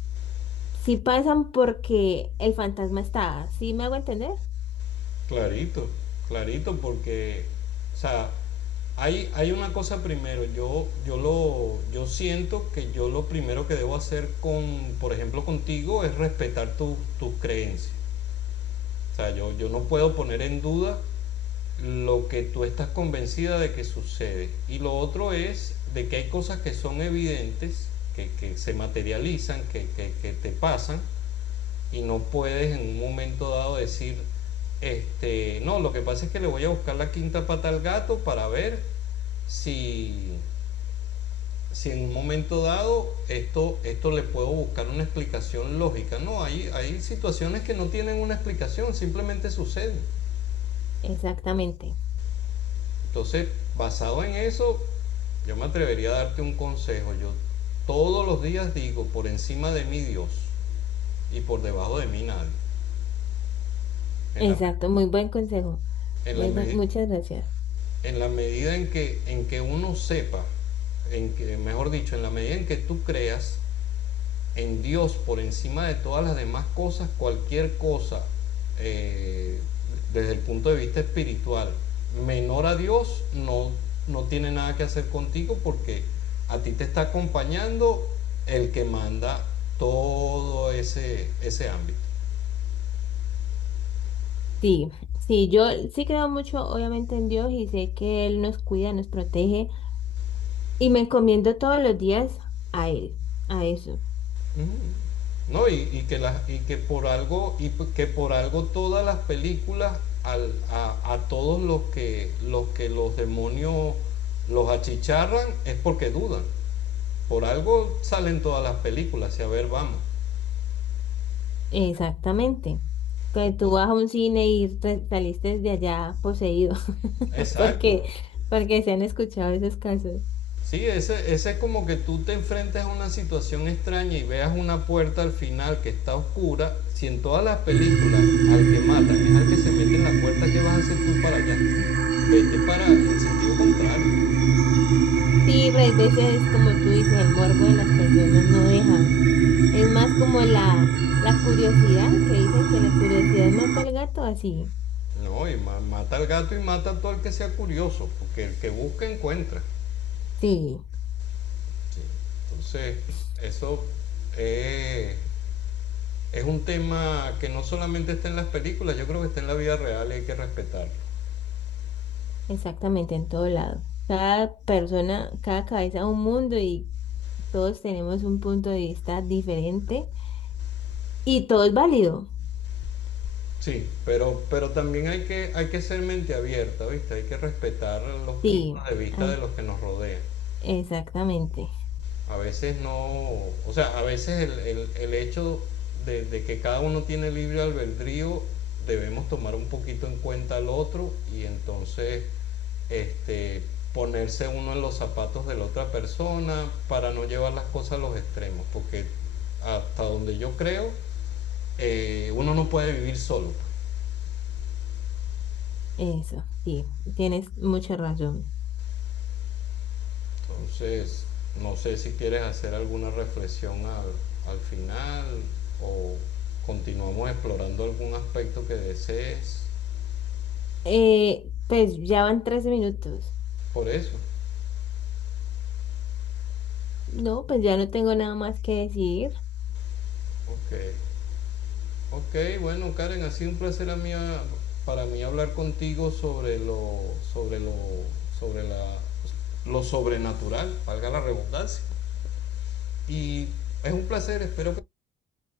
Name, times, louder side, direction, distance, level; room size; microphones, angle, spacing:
voice 1, 0.8-4.4 51.0-51.9 64.4-65.8 66.3-67.4 94.6-95.0 95.3-99.8 100.8-102.4 102.7-103.1 103.5-104.0 121.7-122.8 123.3-128.2 128.5-130.2 145.5-149.2 149.7-150.9 151.2-154.7 160.4-160.8 163.1-163.2 172.5-173.8 174.1-176.8 177.5-180.1 181.3-182.3 188.4-188.8 189.2-189.3 190.6-191.7 216.0-218.4 230.8-233.3 237.1-239.3, left 6 dB, 30° left, 0.5 m, -25 dB
voice 2, 5.3-5.9 6.3-7.4 8.0-8.3 9.0-17.9 19.2-21.0 21.8-27.7 28.2-31.0 31.9-34.2 34.8-38.8 39.5-40.4 41.7-50.0 53.1-53.5 53.7-54.9 55.5-57.4 57.9-60.3 61.3-62.5 64.4-64.6 66.3-66.8 68.0-70.5 71.1-73.5 74.6-78.3 78.8-79.6 80.1-81.7 82.1-83.8 84.1-86.0 86.5-88.1 88.5-89.4 89.8-91.9 104.6-104.9 105.5-110.0 110.2-114.0 114.5-116.5 117.3-120.0 127.3-128.0 130.7-141.6 142.2-144.1 149.8-149.9 155.2-158.1 158.4-159.6 162.7-163.0 163.4-163.9 164.4-165.2 166.3-170.9 183.6-190.2 192.3-195.6 196.0-198.5 198.9-202.3 202.9-203.6 203.9-209.1 209.6-211.0 211.8-213.5 220.5-221.2 221.6-224.2 224.5-225.5 225.8-226.2 226.7-229.5 233.8-234.1 240.7-240.9 242.1-244.5 244.9-248.1 248.4-249.0 249.7-251.8 253.1-253.5 253.8-254.8, left 9 dB, 65° left, 0.7 m, -27 dB
sound 1, 137.7-153.8, right 10 dB, 60° right, 0.6 m, -19 dB
4.6 x 2.3 x 2.5 m
cardioid pair, 90°, 20 cm